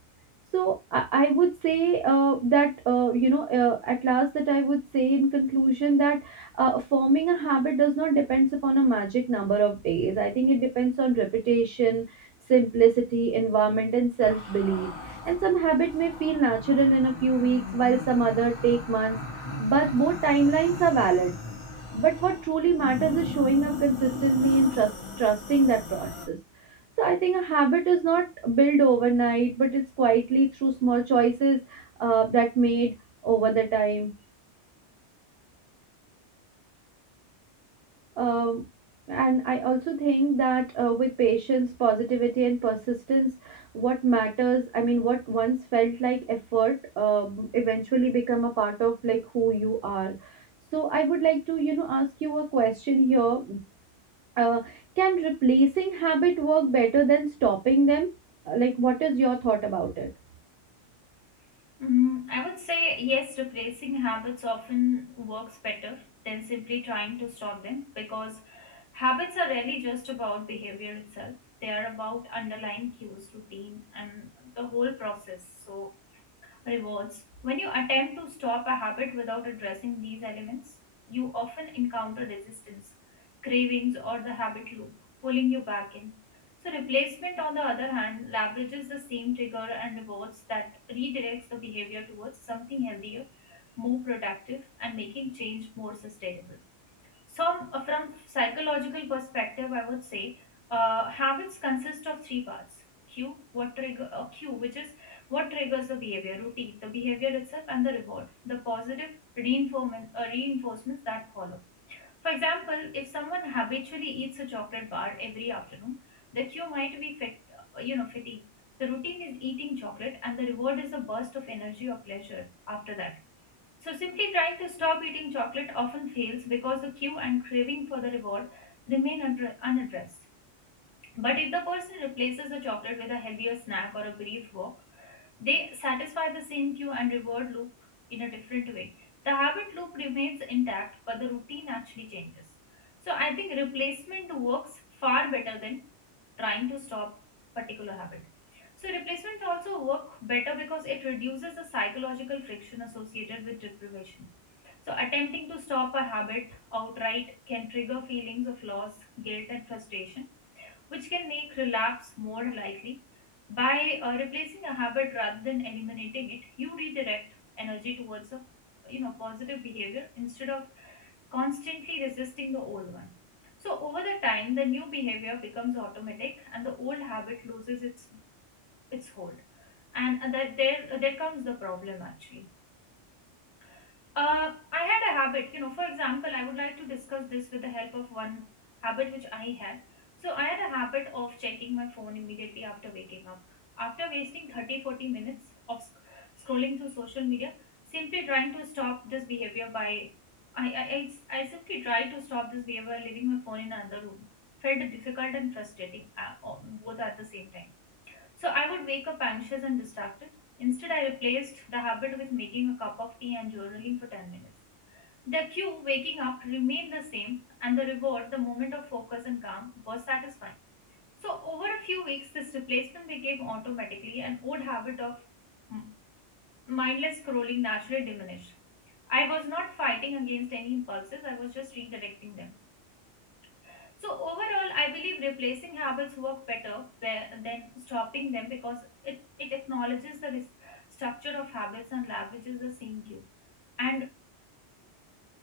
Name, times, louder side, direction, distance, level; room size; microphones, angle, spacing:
voice 1, 0.5-19.2 19.6-21.3 21.9-24.9 25.2-26.4 27.0-32.9 33.2-34.1 38.2-38.6 39.1-50.3 50.7-53.6 54.4-58.1 58.5-60.1, right 4 dB, 65° right, 0.7 m, -24 dB
sound 1, 14.2-26.3, left 3 dB, 40° left, 0.4 m, -36 dB
voice 2, 61.8-75.9 76.4-80.7 81.1-82.8 83.4-85.0 85.2-86.1 86.6-96.6 97.3-100.4 100.7-102.7 103.1-111.6 111.9-116.0 116.3-118.5 118.8-123.2 123.8-130.1 131.1-137.7 138.1-142.4 143.0-145.8 146.4-147.2 147.6-148.2 148.5-154.3 154.6-160.3 160.6-163.0 163.5-168.4 168.8-173.2 173.6-178.2 178.9-182.5 183.6-183.8 184.1-188.5 188.8-189.8 190.2-193.4 193.8-195.4 195.7-197.6 197.9-200.1 200.5-204.3 204.6-207.6 208.1-214.5 214.9-220.5 221.2-225.2 225.7-226.0 226.7-228.5 229.1-232.5 233.6-243.3 243.8-244.1, left 4 dB, 65° left, 1.1 m, -32 dB
2.2 x 2.1 x 2.7 m
omnidirectional pair, 1.2 m